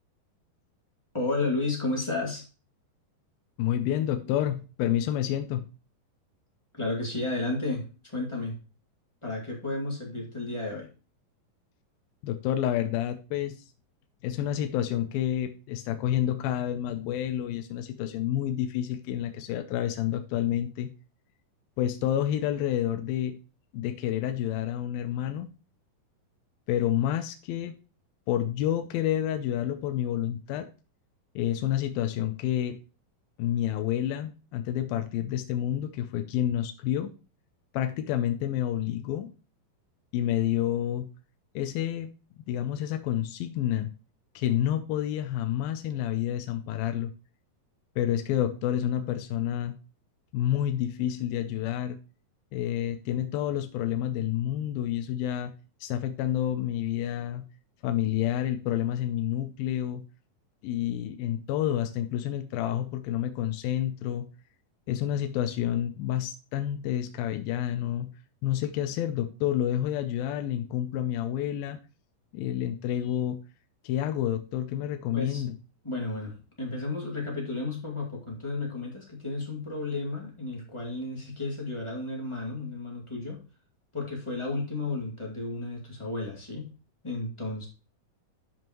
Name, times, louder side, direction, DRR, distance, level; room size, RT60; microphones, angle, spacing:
voice 1, 1.1-2.4 6.7-8.6 9.2-10.9 75.1-75.4 75.8-76.3 76.6-83.4 83.9-86.7 87.0-87.7, left 2 dB, 10° left, -2 dB, 1.5 m, -32 dB
voice 2, 3.6-5.7 12.2-13.6 14.2-20.9 21.8-23.4 23.7-25.5 26.7-27.7 28.3-30.7 31.4-32.8 33.4-37.1 37.7-39.3 40.1-41.1 41.6-42.1 42.5-43.9 44.4-47.1 48.0-49.8 50.3-52.0 52.5-55.5 55.8-57.4 57.8-60.0 60.6-64.3 64.9-68.1 68.4-71.8 72.3-73.4 73.8-75.5, left 11 dB, 85° left, 7 dB, 2.5 m, -29 dB
12.0 x 5.3 x 3.0 m, 0.35 s
omnidirectional pair, 4.2 m